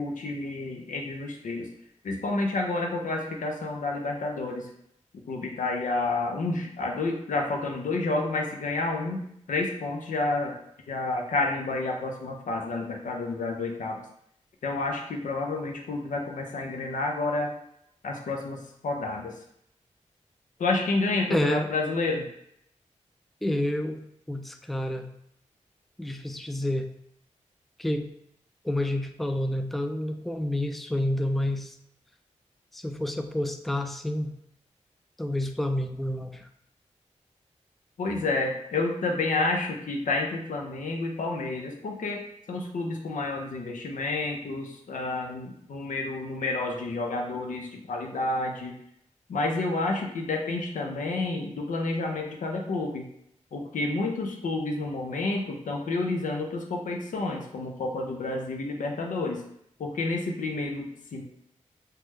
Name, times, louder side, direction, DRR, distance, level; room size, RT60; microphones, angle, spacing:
voice 1, 0.0-1.7 2.0-4.7 5.3-10.6 10.9-14.0 14.6-17.5 18.0-19.3 20.6-22.2 38.0-48.8 49.3-53.1 53.5-59.4 59.8-61.2, left 3 dB, 80° left, 2 dB, 0.5 m, -30 dB
voice 2, 21.3-21.7 23.4-25.1 26.0-26.9 27.8-28.1 28.6-31.8 32.7-34.3 35.2-36.4, left 1 dB, ahead, 7 dB, 0.3 m, -29 dB
3.2 x 2.2 x 3.1 m, 0.73 s
cardioid pair, 45°, 13 cm